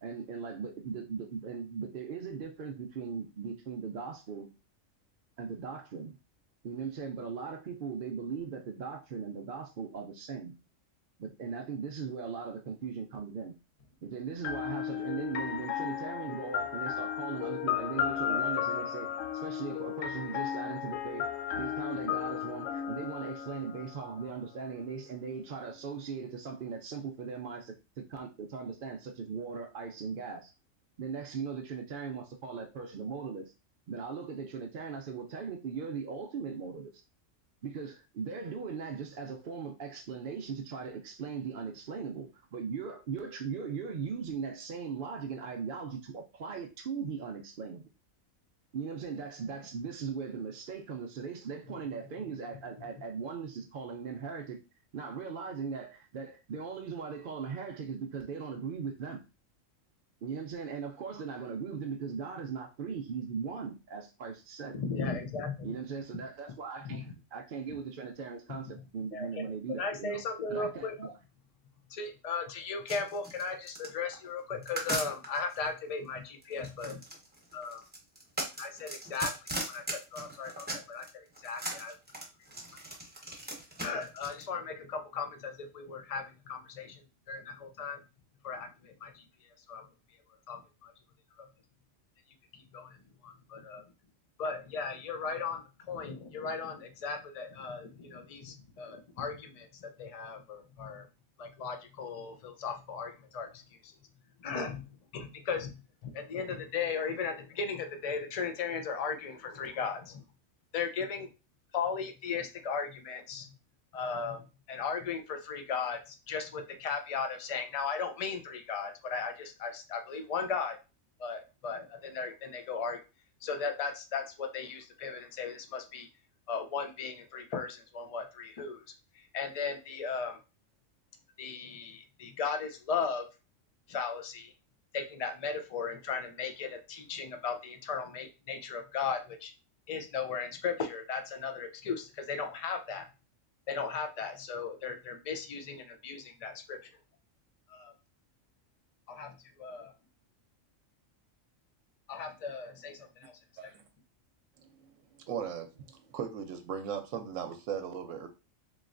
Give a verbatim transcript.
And and like, but the, the and but there is a difference between between the gospel and the doctrine. You know what I'm saying? But a lot of people, they believe that the doctrine and the gospel are the same. But and I think this is where a lot of the confusion comes in. And this is why I have such. And then when, when Trinitarians go off and they start calling other people, like they go to the oneness and they say, especially if a person who just got into the faith, they found that God is one, and they want to explain it based off of their understanding, and they and they try to associate it to something that's simple for their minds to to, to understand, such as water, ice, and gas. The next thing you know, the Trinitarian wants to call that person a modalist. Then I look at the Trinitarian, I say, well, technically, you're the ultimate modalist, because they're doing that just as a form of explanation to try to explain the unexplainable. But you're you're you're you're using that same logic and ideology to apply it to the unexplainable. You know what I'm saying? That's that's this is where the mistake comes in. So they they're pointing their fingers at at at oneness, is calling them heretic, not realizing that that the only reason why they call them a heretic is because they don't agree with them. You know what I'm saying? And of course they're not going to agree with him, because God is not three; He's one, as Christ said. Yeah, exactly. You know what I'm saying? So that that's why I can't I can't get with the Trinitarians concept when, yeah, when, when they do can that. Can I say something real quick to uh, to you, Campbell? Can I just address you real quick? Because um, I have to activate my G P S, but um, I said exactly when I said, oh, I'm sorry about that, but I said exactly. I uh, just want to make a couple comments as if we were having a conversation during that whole time before I activate my G P S, so I wouldn't be able to talk as much. It would interrupt us, and you can keep going if you want. But uh, but yeah, you're right on the point. You're right on exactly that. Uh, you know, these uh, arguments that they have are, are like logical, philosophical arguments, are excuses. Because at the end of the day, or even at the beginning of the day, the Trinitarians are arguing for three gods. They're giving polytheistic arguments uh, and arguing for three gods, just with the caveat of saying, "Now I don't mean three gods, but I, I just I, I believe one God." But but then they then they go argue. So that that's that's what they use to pivot and say this must be uh, one being in three persons, one what, three who's. And then the um, the the God is love fallacy, taking that metaphor and trying to make it a teaching about the internal ma- nature of God, which is nowhere in Scripture. That's another excuse, because they don't have that. They don't have that, so they're they're misusing and abusing that Scripture. Uh, I'll have to uh, I'll have to say something else in a second. I want to quickly just bring up something that was said a little bit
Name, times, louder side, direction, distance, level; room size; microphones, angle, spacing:
voice 1, 0.0-4.5 5.4-6.2 6.6-10.5 11.2-13.6 14.0-21.3 21.6-30.5 31.0-33.5 33.9-37.0 37.6-47.8 48.7-54.6 54.9-59.2 60.2-64.8 65.6-70.2 70.5-71.2, right 6 dB, 60° right, 0.6 m, -39 dB
sound 1, 14.4-24.2, left 9 dB, 85° left, 1.0 m, -34 dB
voice 2, 64.7-65.8 66.1-66.2 66.8-67.1 68.5-68.8 69.1-71.1 71.9-77.0 77.5-77.8 78.6-82.0 83.8-88.0 88.4-89.2 89.6-89.8 90.5-90.9 91.4-91.5 92.5-93.8 94.4-101.1 101.4-103.9 104.4-105.8 106.0-110.2 110.7-111.3 111.7-113.5 113.9-120.8 121.2-123.0 123.4-126.1 126.5-128.8 129.1-130.4 131.4-133.3 133.9-134.5 134.9-139.5 139.9-143.1 143.7-146.9 147.7-147.9 149.1-149.9 152.1-153.7, left 5 dB, 50° left, 0.4 m, -37 dB
sound 2, 72.9-75.6 76.4-81.1 81.4-84.4, right 1 dB, 10° right, 0.8 m, -38 dB
voice 3, 155.2-158.3, right 8 dB, 80° right, 1.0 m, -38 dB
4.0 x 3.0 x 2.5 m
omnidirectional pair, 1.3 m